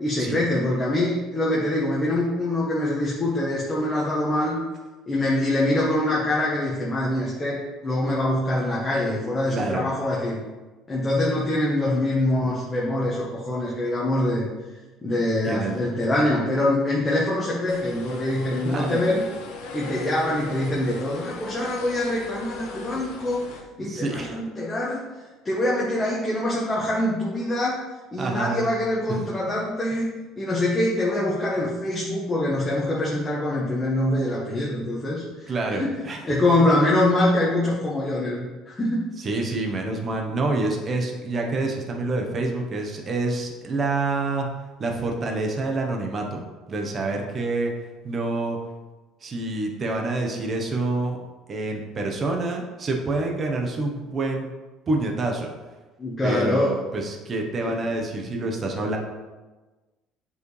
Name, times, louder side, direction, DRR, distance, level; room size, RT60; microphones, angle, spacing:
voice 1, 0.0-4.6 5.1-10.4 10.9-14.5 15.0-19.2 19.7-23.5 23.8-25.0 25.4-27.8 28.1-30.1 30.4-35.5 35.8-36.0 36.2-39.1 56.0-56.7 57.6-57.8, left 1 dB, 15° left, -5 dB, 1.2 m, -24 dB
voice 2, 9.5-9.8 15.5-15.8 18.6-19.0 23.8-24.4 28.2-28.6 35.5-36.4 39.2-44.5 44.8-46.4 46.7-47.7 48.0-48.6 49.2-51.2 51.5-54.5 54.9-55.5 56.2-59.0, right 2 dB, 30° right, 2 dB, 1.0 m, -27 dB
sound 1, 17.7-23.6, left 3 dB, 85° left, 1.0 m, -39 dB
7.9 x 4.8 x 3.3 m, 1.2 s
cardioid pair, 135°, 0 cm